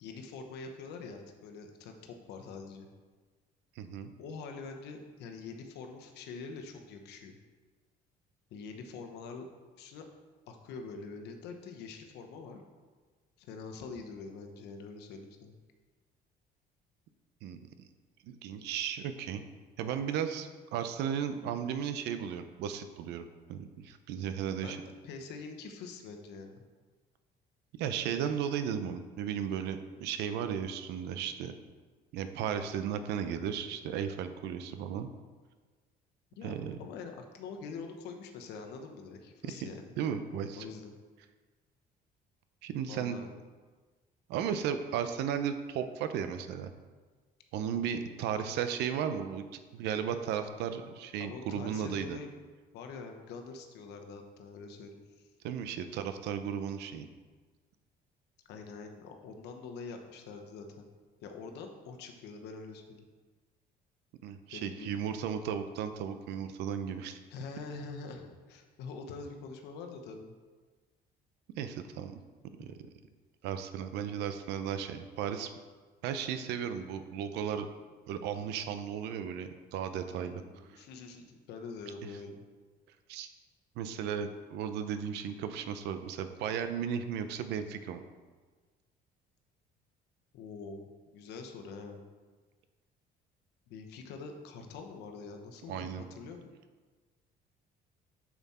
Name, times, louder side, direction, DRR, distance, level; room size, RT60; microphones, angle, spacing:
voice 1, 0.0-2.9 4.2-7.4 8.5-9.4 9.8-10.1 10.5-12.6 13.4-15.5 24.4-26.6 36.4-39.9 40.6-41.0 42.8-43.3 51.2-52.3 52.7-55.3 58.5-60.9 61.2-63.0 64.5-65.2 67.3-70.3 80.1-82.4 90.3-92.0 93.7-96.5, left 4 dB, 80° left, 4 dB, 1.0 m, -45 dB
voice 2, 3.8-4.1 17.4-17.6 18.2-19.4 19.8-24.8 27.8-31.5 32.1-35.1 36.4-36.8 39.6-39.7 40.0-40.6 42.6-43.2 44.3-46.7 47.5-49.4 49.7-52.2 55.4-57.1 64.2-67.2 71.6-72.2 72.6-72.8 73.4-75.5 76.0-77.7 78.1-80.3 80.7-80.8 82.0-82.1 83.1-83.3 83.8-88.0 95.7-96.0, right 8 dB, 85° right, 9 dB, 0.6 m, -35 dB
7.1 x 6.1 x 4.3 m, 1.4 s
cardioid pair, 110°, 17 cm